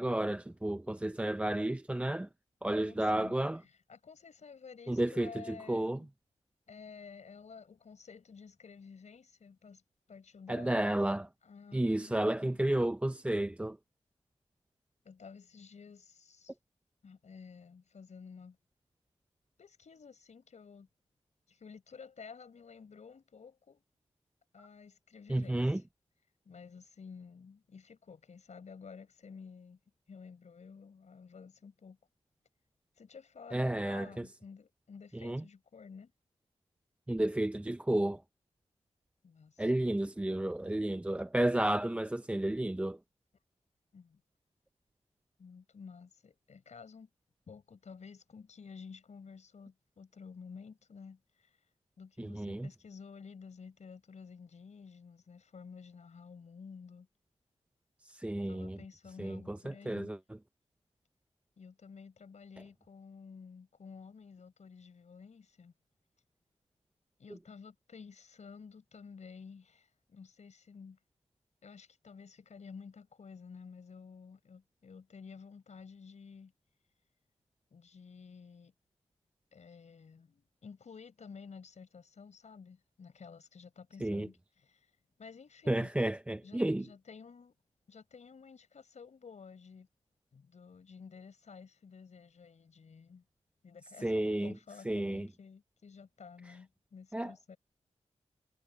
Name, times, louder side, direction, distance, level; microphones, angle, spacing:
voice 1, 0.0-2.3 2.6-3.6 4.9-6.0 10.5-11.3 11.7-13.8 25.3-25.8 33.5-34.1 35.1-35.4 37.1-38.2 39.6-43.0 52.2-52.7 58.0-58.8 59.2-60.2 84.0-84.3 85.7-86.9 94.0-94.5 94.9-95.3 97.1-97.3, right 1 dB, 10° right, 0.5 m, -32 dB
voice 2, 2.8-3.4 3.6-6.1 6.7-9.8 10.1-10.9 11.4-12.6 15.0-16.5 17.0-18.6 19.6-20.9 21.5-23.8 24.5-25.8 26.4-29.8 30.1-32.0 33.0-36.1 39.2-39.7 43.9-44.2 45.4-47.1 47.5-51.6 52.0-57.1 58.4-60.1 61.6-65.7 67.2-71.0 71.6-76.5 77.7-78.7 79.5-84.9 85.2-85.9 86.4-87.5 87.9-89.9 90.3-93.2 93.6-97.6, left 5 dB, 70° left, 5.2 m, -52 dB
cardioid pair, 70°, 12 cm